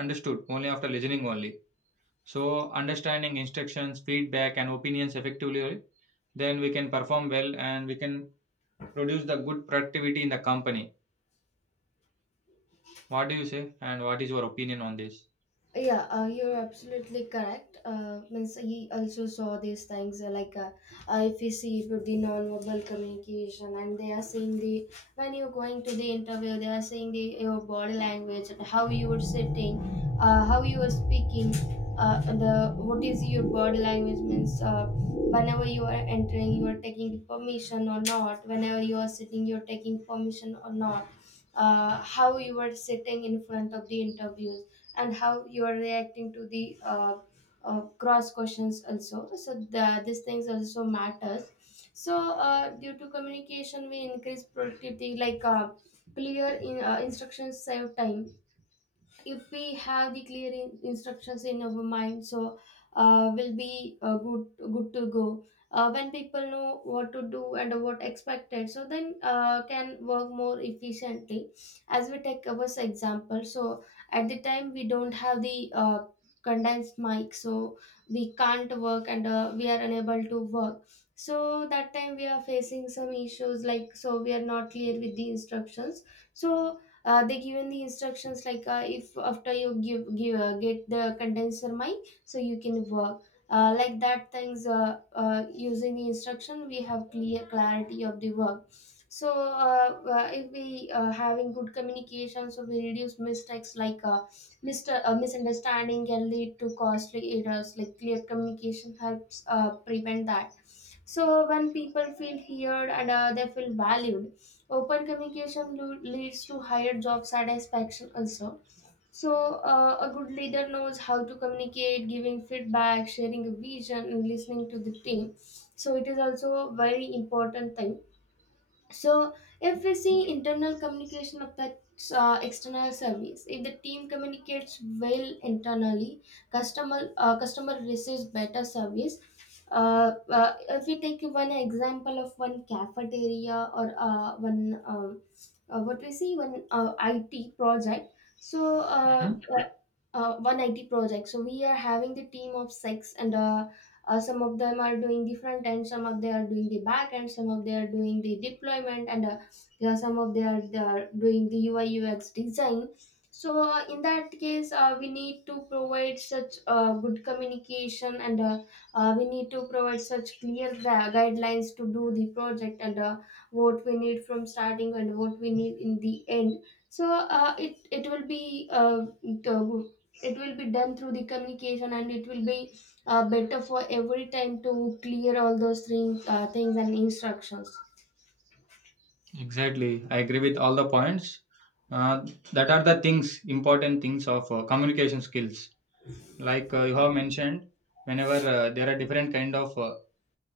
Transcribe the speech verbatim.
understood only after listening only. So, understanding instructions, feedback, and opinions effectively, then we can perform well and we can produce the good productivity in the company. What do you say? And what is your opinion on this? Yeah, uh, you're absolutely correct. Uh, means he also saw these things, uh, like uh, uh, if we see with the non-verbal communication, and they are saying the when you're going to the interview, they are saying the your body language and how you were sitting, uh, how you were speaking, uh, and the what is your body language means. Uh, whenever you are entering, you are taking the permission or not. Whenever you are sitting, you're taking permission or not. Uh, how you are sitting in front of the interviews and how you are reacting to the uh, uh, cross questions also, so the, these things also matters. So uh, due to communication we increase productivity, like uh, clear in, uh, instructions save time. If we have the clear in- instructions in our mind, so uh, will be uh, good good to go. Uh, when people know what to do and what expected, so then uh, can work more efficiently. As we take our example, so at the time we don't have the uh, condensed mic, so we can't work and uh, we are unable to work. So that time we are facing some issues, like so we are not clear with the instructions. So uh, they given the instructions like uh, if after you give, give uh, get the condenser mic, so you can work uh, like that things. Uh, uh, using the instruction we have clear clarity of the work. So uh, uh, if we uh, having good communication, so we reduce mistakes, like uh, Mr. Uh, misunderstanding can lead to costly errors, like clear communication helps uh, prevent that. So when people feel heard and uh, they feel valued, open communication lo- leads to higher job satisfaction also. So uh, a good leader knows how to communicate, giving feedback, sharing a vision, and listening to the team. So it is also a very important thing. So, if we see internal communication affects uh, external service, if the team communicates well internally, customer uh, customer receives better service. Uh, uh, if we take one example of one cafeteria or uh, one um, uh, what we see one uh, I T project. So uh, Mhm. uh, uh, one I T project. So we are having the team of six, and uh, uh, some of them are doing the front end, some of they are doing the back end, some of they are doing the deployment, and uh, yeah, some of they are, they are doing the U I U X design. So uh, in that case, uh, we need to provide such uh, good communication, and uh, uh, we need to provide such clear gu- guidelines to do the project, and uh, what we need from starting and what we need in the end. So uh, it it will be uh, it it will be done through the communication, and it will be uh, better for every time to clear all those things, uh, things and instructions. Exactly. I agree with all the points. Uh, that are the things, important things of uh, communication skills. Like uh, you have mentioned, whenever uh, there are different kind of uh,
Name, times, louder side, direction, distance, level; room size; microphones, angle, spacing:
voice 1, 0.0-1.5 2.3-5.8 6.4-8.2 9.0-10.9 13.1-15.2 149.2-149.4 189.3-191.4 191.9-195.7 196.4-197.6 198.1-199.9, right 1 dB, 40° right, 0.6 m, -28 dB
voice 2, 15.7-31.6 32.0-34.9 35.3-41.1 41.5-44.6 44.9-47.2 47.6-51.4 52.0-55.7 56.2-58.2 59.3-62.5 62.9-65.4 65.7-73.8 74.1-76.0 76.4-80.8 81.2-86.8 87.0-92.0 92.3-93.2 93.5-98.6 99.1-110.5 110.8-114.3 114.7-118.5 119.1-128.0 128.9-129.3 129.6-139.2 139.7-145.2 145.7-148.0 148.4-149.6 150.1-159.4 159.8-162.9 163.3-176.6 176.9-179.9 180.2-187.8 196.0-196.4, left 2 dB, 40° left, 0.7 m, -29 dB
sound 1, 28.9-36.7, left 1 dB, 15° left, 1.0 m, -29 dB
3.1 x 2.3 x 4.0 m
head